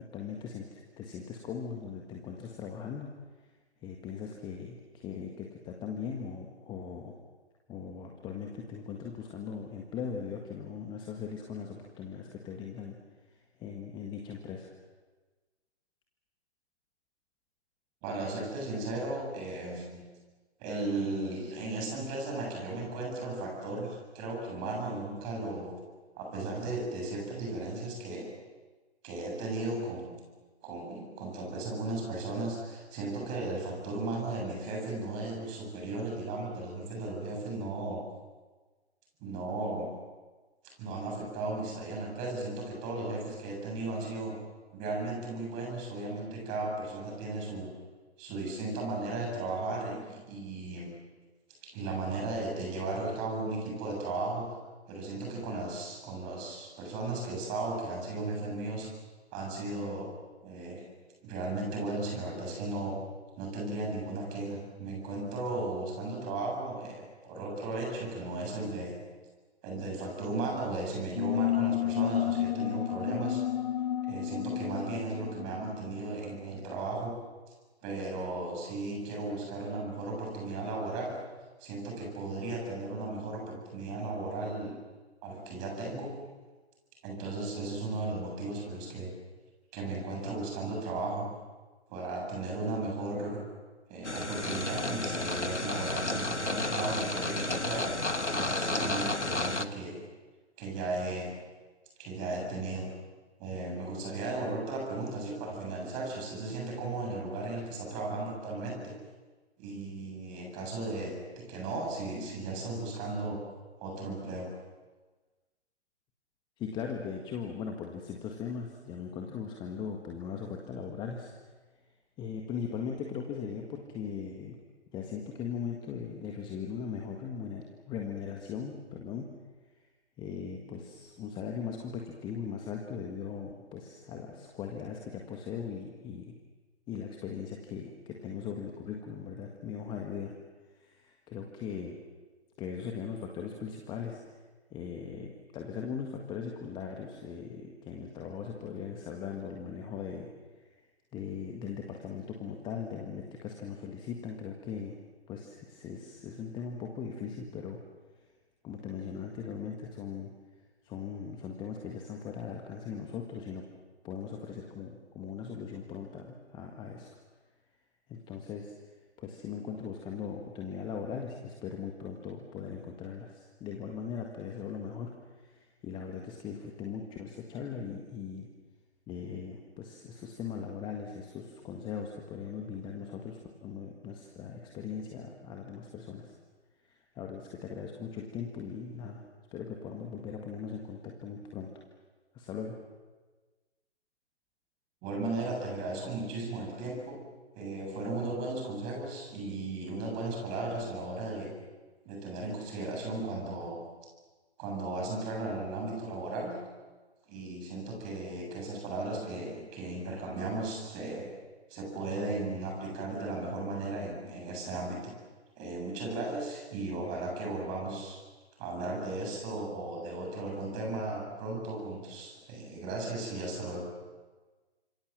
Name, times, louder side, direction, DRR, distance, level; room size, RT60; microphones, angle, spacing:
voice 1, 0.0-3.1 3.8-7.1 7.7-13.0 13.3-14.7 116.6-121.3 122.2-124.6 124.9-129.3 129.8-129.9 130.2-136.3 136.9-140.3 140.7-142.0 142.6-144.2 144.7-150.3 150.6-150.8 151.1-155.0 155.3-157.8 158.6-160.3 160.8-163.7 164.0-167.1 168.1-168.7 169.2-178.5 179.1-186.3 186.8-189.2 189.5-191.7 192.3-192.8, left 6 dB, 15° left, 2 dB, 1.8 m, -39 dB
voice 2, 18.0-20.0 20.6-25.7 26.2-28.3 29.0-30.1 30.6-38.0 39.2-39.9 40.8-44.3 44.7-47.7 48.2-50.9 51.6-54.6 54.9-58.9 59.3-60.1 60.4-60.8 61.2-63.0 63.4-66.9 67.2-68.9 69.6-73.4 74.0-77.1 77.8-81.2 81.6-84.8 85.2-86.1 87.0-89.1 89.7-91.3 91.9-93.4 93.9-98.0 98.3-100.0 100.6-101.3 102.0-102.8 103.4-108.9 109.6-113.4 113.8-114.5 195.0-197.2 197.5-201.5 202.0-203.8 204.6-206.6 207.3-211.3 211.7-215.1 215.6-218.2 218.6-223.8, right 2 dB, 25° right, 1 dB, 7.9 m, -35 dB
sound 1, 71.1-76.4, left 12 dB, 40° left, 1.1 m, -31 dB
sound 2, 94.0-99.7, left 2 dB, 90° left, 1.5 m, -32 dB
28.0 x 27.0 x 7.6 m, 1.3 s
figure-of-eight pair, 135°, 34 cm